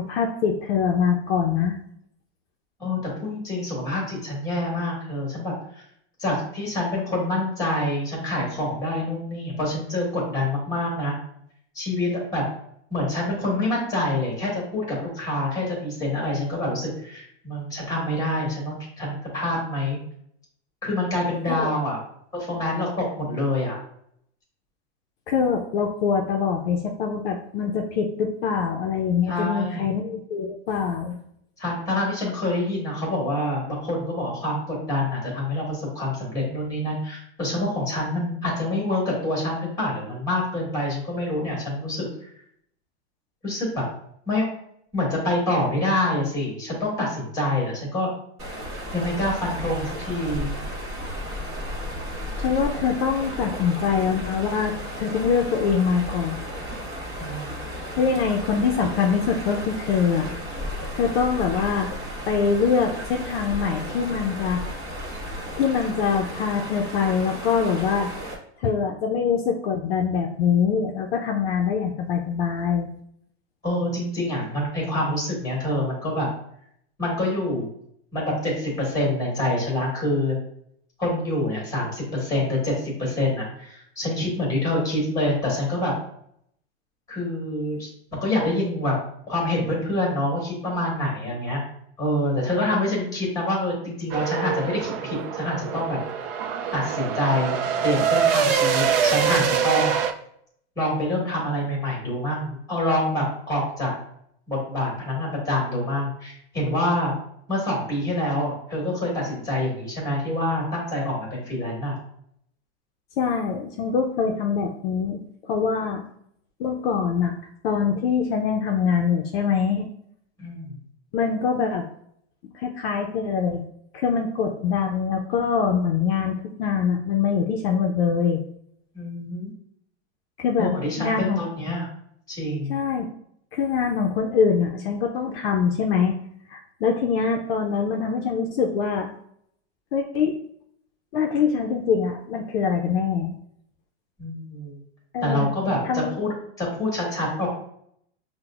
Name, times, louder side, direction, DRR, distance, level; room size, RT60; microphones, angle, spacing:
voice 1, 0.0-1.8 21.6-21.7 25.3-31.2 52.4-56.4 58.0-60.3 61.0-61.9 62.3-64.6 65.6-68.1 68.6-72.9 113.2-116.0 116.6-117.3 117.6-119.9 121.1-121.8 122.5-123.6 123.9-128.4 130.4-130.7 131.0-131.4 132.7-133.1 133.5-136.1 136.5-139.1 139.9-140.4 141.1-143.3 145.1-145.5 145.8-146.1, left 6 dB, 60° left, 2 dB, 0.5 m, -24 dB
voice 2, 2.8-5.5 6.2-11.1 11.7-12.4 12.9-20.0 20.8-22.0 22.3-23.8 29.3-29.9 31.6-42.3 43.4-43.8 44.3-44.5 44.9-48.1 48.9-50.5 57.2-57.5 73.6-76.3 77.0-77.7 78.1-80.3 81.0-85.9 87.1-87.9 88.2-89.0 89.3-91.6 92.0-96.0 96.7-97.5 97.8-100.0 100.7-103.9 104.5-107.2 107.5-112.0 120.4-120.8 128.9-129.5 130.6-131.9 132.3-132.8 144.2-144.8 145.2-147.5, left 1 dB, 10° left, -2 dB, 1.4 m, -26 dB
sound 1, 48.4-68.4, equal, 35° right, 1.4 m, -34 dB
sound 2, 94.1-100.1, right 7 dB, 55° right, 0.4 m, -24 dB
5.6 x 2.1 x 2.3 m, 0.69 s
supercardioid pair, 145°, 35 cm